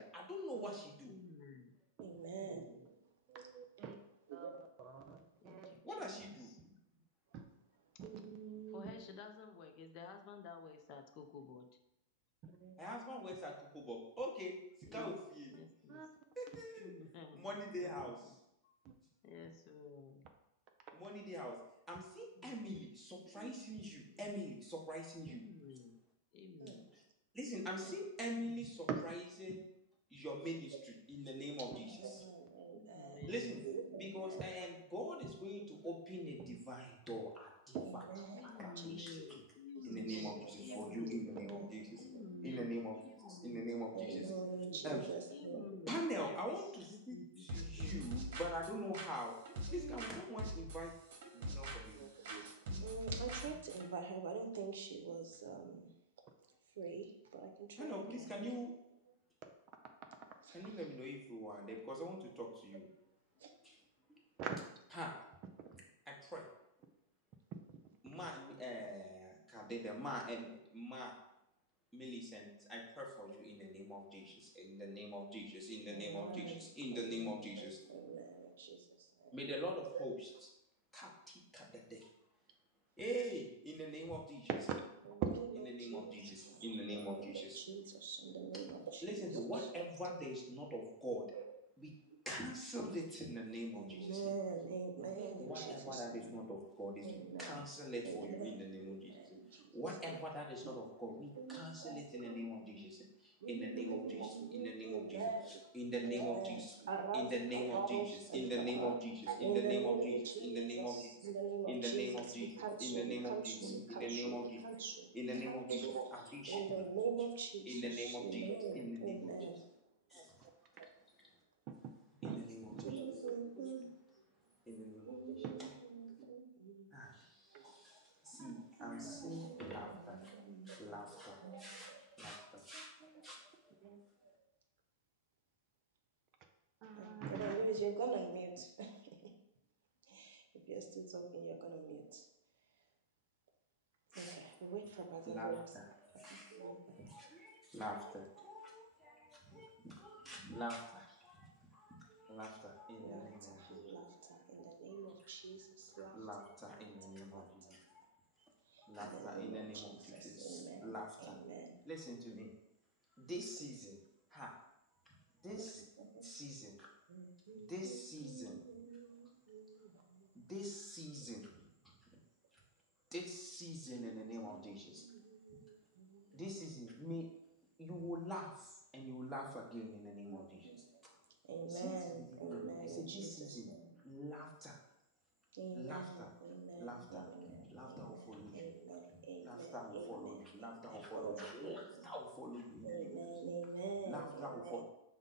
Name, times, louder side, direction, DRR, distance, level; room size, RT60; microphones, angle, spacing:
voice 1, 0.0-1.1 5.8-6.7 12.8-15.5 16.4-16.9 17.3-18.1 20.9-21.6 21.9-25.4 27.3-29.6 30.1-32.2 33.3-33.6 34.0-38.0 38.4-39.2 39.8-42.0 42.4-44.3 44.8-45.1 45.9-49.3 49.7-50.9 51.4-52.0 57.8-58.7 60.5-62.9 63.6-63.8 64.1-64.2 64.9-65.1 66.1-66.4 68.0-71.1 71.9-77.8 79.3-80.5 80.9-82.1 83.0-84.5 85.7-87.6 89.0-91.2 91.8-91.9 92.2-94.3 95.0-95.1 95.4-106.7 107.1-111.1 111.7-114.6 115.1-116.6 117.7-119.5 120.1-120.4 122.2-123.0 123.4-123.9 124.7-125.7 126.9-130.3 130.6-133.4 144.1-144.4 145.3-146.6 147.0-154.1 154.9-155.1 155.9-158.1 158.8-161.4 161.8-162.5 163.2-164.0 164.3-164.5 165.1-165.2 165.4-165.8 166.2-166.9 167.5-168.6 170.3-171.5 173.1-175.0 175.5-175.6 176.3-177.2 177.8-180.8 181.7-183.7 184.0-184.8 185.7-186.3 186.8-188.7 189.4-193.1 194.0-194.8, equal, ahead, -4 dB, 0.9 m, -46 dB
voice 2, 1.0-1.8 2.4-2.9 5.4-6.6 8.7-11.7 14.8-15.2 15.5-16.0 16.8-18.4 18.6-18.7 19.2-20.3 22.4-22.7 24.1-24.4 25.3-26.0 26.3-26.9 28.2-28.7 32.7-33.6 38.3-41.3 42.0-43.7 44.0-44.9 45.3-48.1 63.4-63.8 65.6-65.7, left 5 dB, 45° left, 6 dB, 0.5 m, -53 dB
voice 3, 2.0-3.0 4.3-4.5 25.3-25.4 26.6-26.8 27.8-27.9 31.9-33.2 33.6-34.7 37.9-38.4 38.7-38.8 40.1-40.8 41.5-41.7 42.1-42.6 43.9-45.7 51.9-55.9 56.8-58.6 60.5-60.6 63.4-63.5 75.9-76.6 76.9-79.3 79.9-80.1 85.4-85.5 85.8-89.2 89.5-89.7 90.0-90.1 91.3-91.4 93.7-96.3 97.0-97.6 98.0-99.7 100.0-100.2 101.3-102.6 103.4-105.6 106.0-109.0 109.3-115.1 115.3-116.1 116.5-119.6 120.8-120.9 122.8-123.8 125.1-126.9 127.5-127.7 129.0-130.8 131.4-132.0 134.2-134.3 137.0-139.3 140.1-142.3 144.1-145.7 146.2-147.1 148.4-148.8 153.0-156.2 156.8-156.9 157.3-157.7 158.7-161.7 165.6-165.7 166.0-166.2 167.1-170.3 173.9-176.4 180.3-180.9 181.5-183.9 185.5-188.3 188.5-192.1 192.8-194.8, right 6 dB, 85° right, 5 dB, 0.6 m, -45 dB
voice 4, 3.3-4.0 4.3-4.5 4.8-5.7 7.3-7.4 8.0-9.0 12.4-12.8 15.0-15.1 15.9-16.1 18.8-18.9 23.3-23.5 28.9-29.0 31.7-31.8 33.2-33.3 36.4-36.6 37.7-37.8 41.3-41.4 49.8-50.0 51.3-51.5 52.7-52.8 53.5-53.6 60.6-60.7 64.4-64.6 65.7-65.8 84.1-84.2 84.7-84.8 85.2-85.4 95.2-95.8 104.0-104.2 106.2-106.4 107.7-107.8 120.4-120.5 122.2-122.9 125.4-125.5 128.4-128.5 128.8-129.4 132.7-133.1 133.8-134.0 136.8-137.8, right 7 dB, 40° right, 4 dB, 0.4 m, -45 dB
sound 1, 47.5-50.1 50.4-52.0 52.2-53.9, equal, 65° right, 1.0 m, -44 dB
5.2 x 2.1 x 3.8 m, 0.82 s
supercardioid pair, 145°, 0 cm